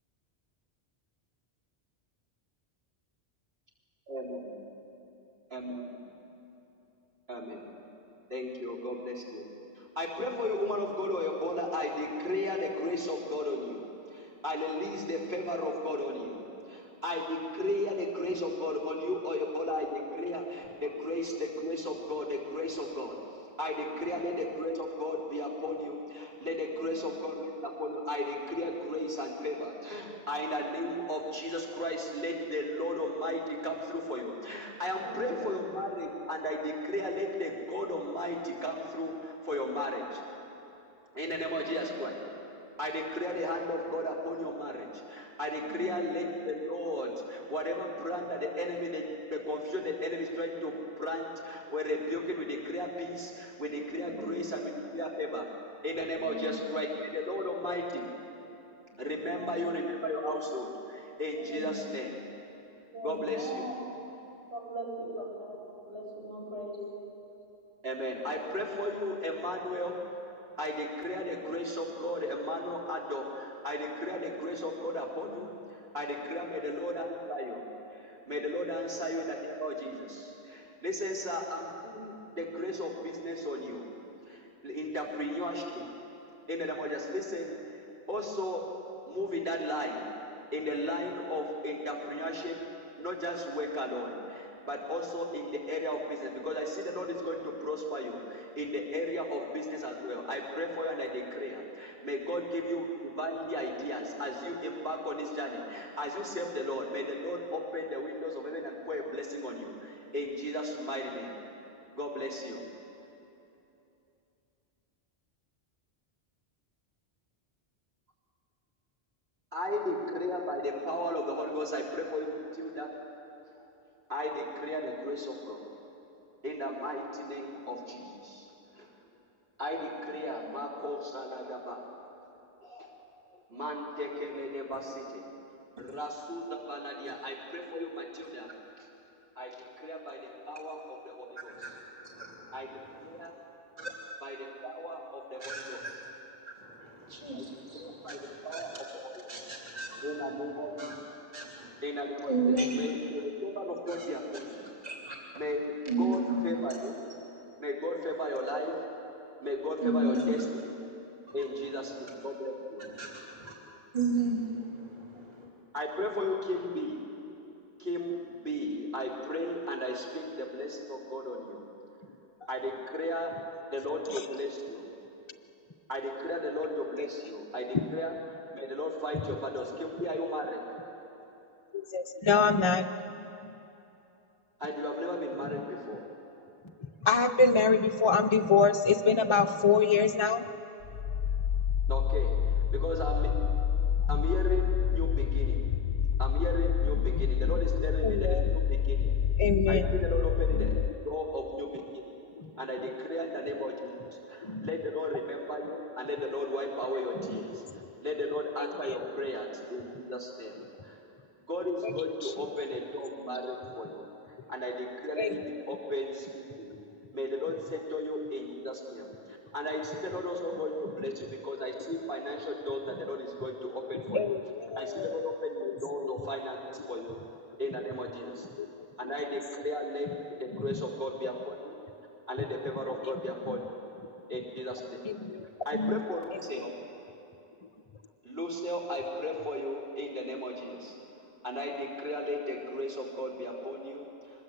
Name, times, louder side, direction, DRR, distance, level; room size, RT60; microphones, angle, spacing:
voice 1, 4.1-4.6 5.5-6.0 7.3-7.7 8.3-9.5 9.8-23.2 23.6-40.2 41.1-42.2 42.8-55.5 55.8-58.1 59.0-62.1 63.0-63.6 67.8-70.0 70.6-77.7 77.9-84.0 84.3-85.8 86.5-88.7 89.1-90.1 90.5-92.6 93.0-102.9 103.2-111.4 111.9-112.6 119.5-122.9 124.1-125.7 126.4-128.9 129.6-131.9 132.6-133.0 133.5-135.3 135.8-138.5 139.4-141.7 142.5-142.7 143.0-143.4 144.2-145.8 147.3-147.4 147.7-148.7 149.0-149.1 150.0-150.9 151.8-154.7 155.4-157.0 157.6-158.8 159.4-160.5 161.3-162.9 165.7-167.0 167.8-171.6 172.5-173.3 173.7-174.9 175.9-178.1 178.5-180.7 184.6-186.1 191.9-193.3 194.1-195.7 196.2-199.1 199.7-202.0 202.6-203.9 204.3-211.0 211.5-216.7 217.1-224.3 224.8-227.2 227.6-228.5 229.0-230.1 230.4-231.7 232.3-233.6 234.3-235.0 235.7-236.7 238.2-241.0 241.4-244.1, left 1 dB, 60° right, -4 dB, 4.1 m, -35 dB
voice 2, 26.7-27.1 30.1-30.3 35.0-35.5 41.5-42.0 45.6-46.1 54.0-54.5 56.1-56.6 58.9-59.6 61.4-61.9 62.2-62.3 62.9-63.8 64.5-66.7, right 1 dB, 85° right, -5 dB, 7.9 m, -41 dB
voice 3, 141.5-143.3 143.8-143.9 145.4-146.1 146.6-148.8 149.3-150.1 150.8-151.0 151.3-151.8 152.2-152.9 153.9-154.0 154.3-154.4 154.8-155.2 155.8-156.8 159.8-160.3 161.3-161.5 162.9-163.5 163.9-165.5, right 2 dB, 35° right, -3 dB, 2.6 m, -34 dB
voice 4, 181.7-182.9 183.2-183.5 187.0-190.4 194.1-194.2 197.2-197.5 198.0-198.5 199.4-199.9 200.6-200.8 202.4-202.5 204.4-204.7 207.1-207.4 208.6-209.0 211.8-211.9 212.2-212.3 215.2-215.4 224.1-225.2 225.6-225.8 228.6-228.7 230.5-230.8 233.0-233.1 233.5-233.6 235.0-236.0, left 5 dB, 35° left, 4 dB, 0.5 m, -27 dB
sound 1, 190.8-200.9, left 8 dB, 60° left, 0.8 m, -28 dB
25.0 x 21.0 x 8.1 m, 2.9 s
omnidirectional pair, 1.1 m